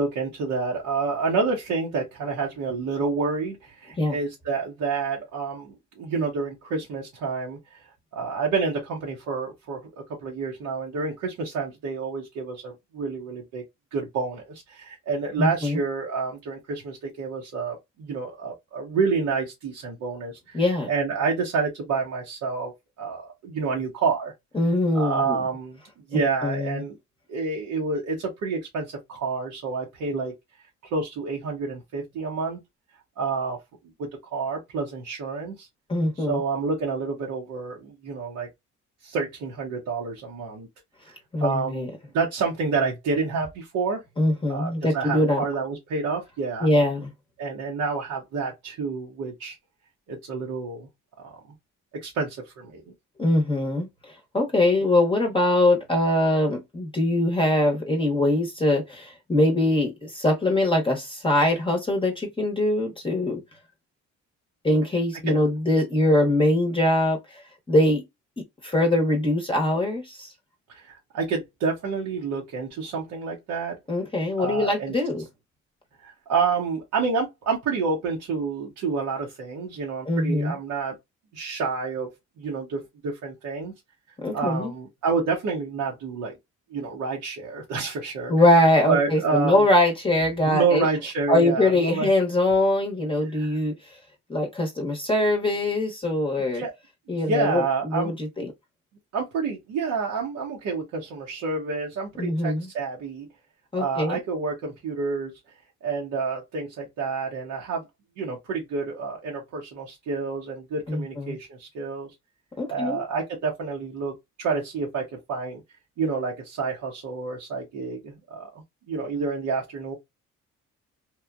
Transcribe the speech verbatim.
Look into that. Uh, another thing that kind of has me a little worried Yeah. is that that um, you know during Christmas time, uh, I've been in the company for for a couple of years now, and during Christmas times they always give us a really really big good bonus. And last Mhm. year um, during Christmas they gave us a you know a, a really nice decent bonus, Yeah. and I decided to buy myself uh, you know a new car. Mm. Um, yeah, Mhm. and it, it was it's a pretty expensive car, so I pay like close to eight hundred fifty a month uh f- with the car plus insurance. Mhm. So I'm looking a little bit over, you know, like thirteen hundred dollars a month. Um, Right. that's something that I didn't have before Mhm. because That I you had do a not car that was paid off. Yeah, Yeah. and and now I have that too, which it's a little um expensive for me. Mhm. Okay, well, what about, um, do you have any ways to maybe supplement, like a side hustle that you can do to in case, I you get know, the your main job, they e further reduce hours? I could definitely look into something like that. Okay, what do you Uh, like to and do? s- um, I mean, I'm I'm pretty open to to a lot of things. You know, I'm pretty Mhm. I'm not shy of you know dif- different things. Okay. Um, I would definitely not do like you know ride share, that's for sure. Right, But okay, so no um, ride share, got no it. ride share, Are you yeah, no pretty ride. hands-on? You know, do you like customer service or, Yeah, you know, what yeah. what I'm would you think? I'm pretty yeah, I'm I'm okay with customer service. I'm pretty tech Mhm. savvy. Uh, I Okay. could work computers and uh, things like that, and I have you know pretty good uh, interpersonal skills and good Mhm. communication skills. Okay. Uh, I could definitely look try to see if I can find you know like a side hustle or a side gig. Uh, you know, either in the afternoon.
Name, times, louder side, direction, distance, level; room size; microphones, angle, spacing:
voice 1, 0.0-7.8 8.1-13.6 13.9-20.6 20.9-22.7 23.0-24.3 24.9-25.8 26.1-27.0 27.3-30.3 30.9-32.6 33.2-33.6 34.0-35.7 36.2-38.5 39.0-40.7 41.1-41.2 41.4-41.9 42.1-44.0 44.5-46.7 47.4-49.6 50.1-50.9 51.2-51.3 52.0-52.8 70.7-73.8 74.4-74.9 76.0-81.0 81.3-82.1 82.4-83.7 84.3-86.4 86.7-88.3 88.9-89.6 90.4-92.1 93.2-93.6 96.5-96.7 97.2-98.1 99.1-103.3 103.7-105.3 105.8-107.8 108.2-112.1 112.7-114.1 114.4-115.0 115.3-115.6 116.0-118.5 118.9-119.9, right 4 dB, 85° right, 0.8 m, -28 dB
voice 2, 15.4-15.8 20.5-20.9 24.5-25.4 26.1-26.8 35.9-36.4 41.3-41.9 44.2-45.4 46.6-47.1 53.2-53.9 54.3-63.4 64.6-68.0 68.6-70.3 73.9-75.2 80.1-80.6 84.2-84.7 88.3-90.8 91.3-93.7 94.3-96.6 97.1-98.5 102.2-102.7 103.7-104.2 110.9-111.3 112.6-113.0, left 1 dB, 15° left, 0.8 m, -22 dB
3.0 x 2.1 x 2.3 m
cardioid pair, 90°, 30 cm